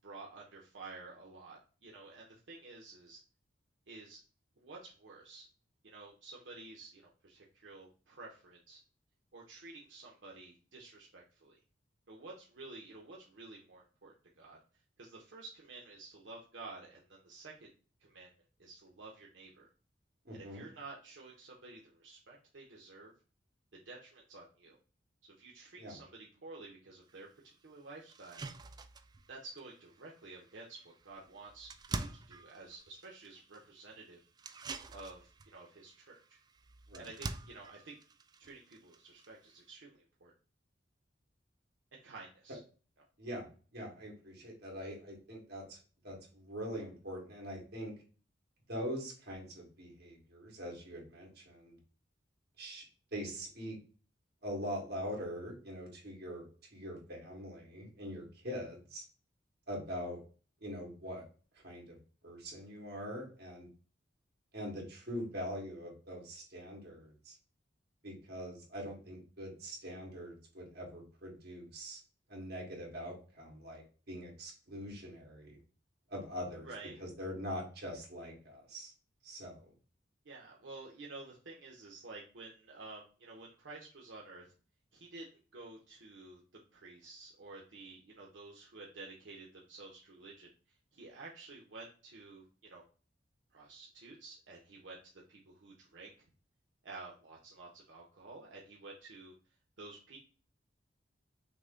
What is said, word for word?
brought under fire a lot, you know, and the thing is is is what's worse? You know, somebody's, you know, particular preference or treating somebody disrespectfully. But what's really, you know, what's really more important to God? Because the first commandment is to love God, and then the second commandment is to love your neighbor. And if you're Mhm. not showing somebody the respect they deserve, the detriment's on you. So if you treat Yeah. somebody poorly because of their particular lifestyle, that's going directly against what God wants for you to do as especially as representative of, you know, of his church. And I Right. think, you know, I think treating people with respect is extremely important and So kindness. You know? yeah, yeah, I appreciate that. I I think that's that's really important, and I think those kinds of behaviors, as you had mentioned, sh they speak a lot louder, you know, to your to your family and your kids about, you know, what kind of person you are and and the true value of those standards, because I don't think good standards would ever produce a negative outcome like being exclusionary of others Right. because they're not just like us. So, Yeah, well, you know, the thing is is like when um, you know, when Christ was on earth, he didn't go to the priests or the, you know, those who had dedicated themselves to religion. He actually went to, you know, prostitutes, and he went to the people who drank uh, lots and lots of alcohol, and he went to those people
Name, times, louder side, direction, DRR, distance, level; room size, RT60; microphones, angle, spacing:
voice 1, 0.0-3.2 3.9-4.2 4.6-5.5 5.8-8.8 9.3-11.6 12.1-14.6 15.0-17.7 18.0-18.3 18.6-19.7 20.3-23.1 23.8-24.8 25.4-28.5 29.3-34.2 34.9-36.4 37.0-38.0 38.4-40.3 41.9-42.6 76.6-77.0 80.2-84.5 84.9-86.4 86.7-90.5 90.9-92.8 93.5-95.0 95.3-96.3 96.8-99.3 99.8-100.2, right 3 dB, 90° right, -2 dB, 0.9 m, -51 dB
voice 2, 20.3-20.7 25.8-26.0 36.9-37.1 43.2-45.8 46.0-48.0 48.7-51.8 52.6-52.8 53.1-53.8 54.4-59.0 59.7-60.2 60.6-61.2 61.5-62.0 62.2-63.7 64.5-67.4 68.0-72.0 72.3-75.6 76.1-76.7 77.0-78.9 79.2-79.7, equal, 65° right, -2 dB, 2.0 m, -43 dB
sound 1, 27.1-27.2 27.6-27.7 28.1-39.8, right 3 dB, 25° right, 0.3 m, -47 dB
6.0 x 2.2 x 3.7 m, 0.37 s
head